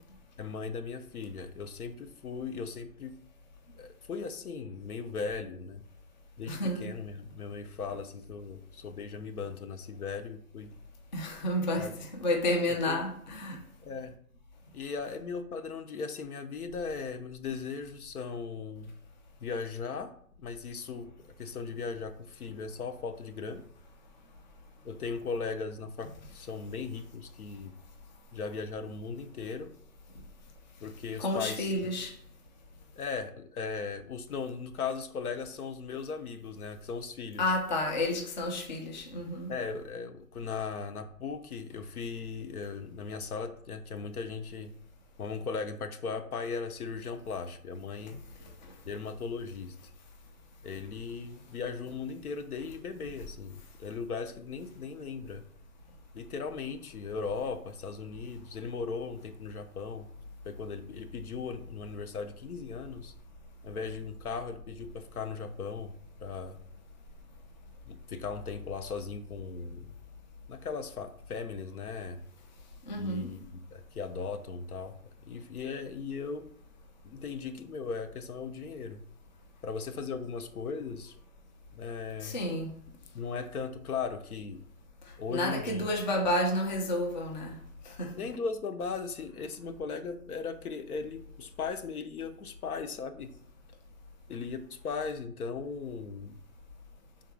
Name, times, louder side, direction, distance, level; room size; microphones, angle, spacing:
voice 1, 0.4-3.2 3.8-5.9 6.4-10.7 11.8-12.0 12.9-13.0 13.8-14.1 14.7-18.9 19.4-21.1 21.4-23.6 24.8-27.7 28.3-29.7 30.8-32.0 32.9-37.4 39.5-44.7 45.2-48.2 48.8-49.9 50.6-55.5 56.1-60.1 60.4-63.1 63.6-66.6 67.9-69.9 70.5-72.2 73.0-75.0 75.2-76.5 77.0-79.0 79.6-81.2 81.7-82.4 83.1-84.6 85.2-85.9 88.2-93.3 94.3-96.4, left 5 dB, 70° left, 0.7 m, -38 dB
voice 2, 6.5-6.9 11.1-11.9 12.1-13.6 31.2-32.1 37.4-39.5 72.9-73.3 82.2-82.7 85.3-87.5 88.0-88.1, left 1 dB, 30° left, 0.5 m, -30 dB
5.3 x 3.6 x 2.3 m
hypercardioid pair, 145°, 46 cm